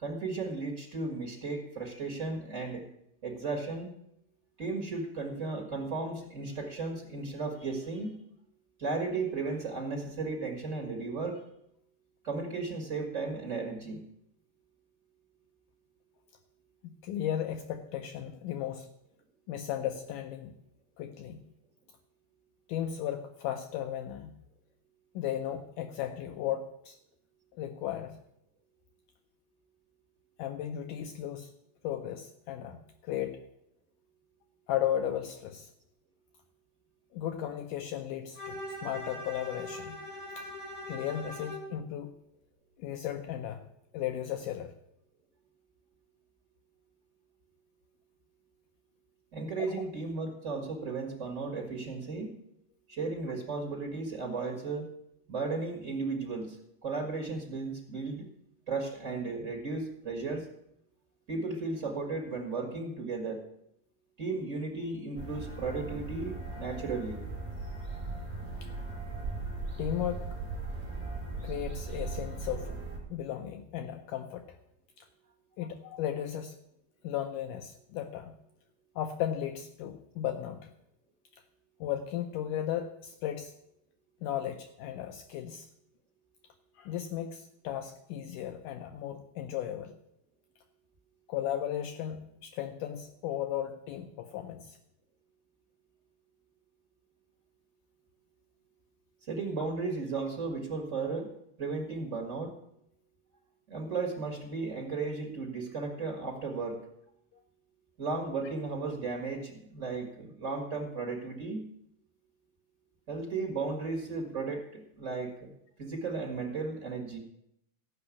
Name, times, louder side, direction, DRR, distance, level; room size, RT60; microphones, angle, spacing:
voice 1, 0.0-2.8 3.2-3.9 4.6-8.2 8.8-11.4 12.2-14.0 49.3-52.4 52.9-54.9 55.3-56.6 56.8-58.3 58.7-60.5 61.3-63.4 64.2-67.2 99.3-101.3 101.6-102.5 103.7-106.8 108.0-111.7 113.1-115.5 115.8-117.2, right 4 dB, 80° right, 1 dB, 0.6 m, -35 dB
voice 2, 16.8-18.9 19.5-20.5 21.0-21.4 22.7-24.3 25.2-27.0 27.6-28.2 30.4-31.5 31.8-33.5 34.7-35.7 37.1-40.0 40.4-40.5 40.9-42.2 42.8-43.7 43.9-44.7 68.6-68.7 69.8-70.3 71.4-72.7 73.1-74.6 75.0-75.1 75.6-76.6 77.0-78.4 79.0-80.7 81.8-83.5 84.2-85.7 86.8-90.0 91.3-94.8, left 10 dB, 85° left, 6 dB, 1.8 m, -35 dB
Bowed string instrument, 38.3-41.7, left 1 dB, 60° left, 8.3 m, -41 dB
distant churchbells, 65.2-73.0, right 3 dB, 10° right, 3.5 m, -38 dB
16.0 x 6.0 x 8.4 m, 0.78 s
omnidirectional pair, 4.5 m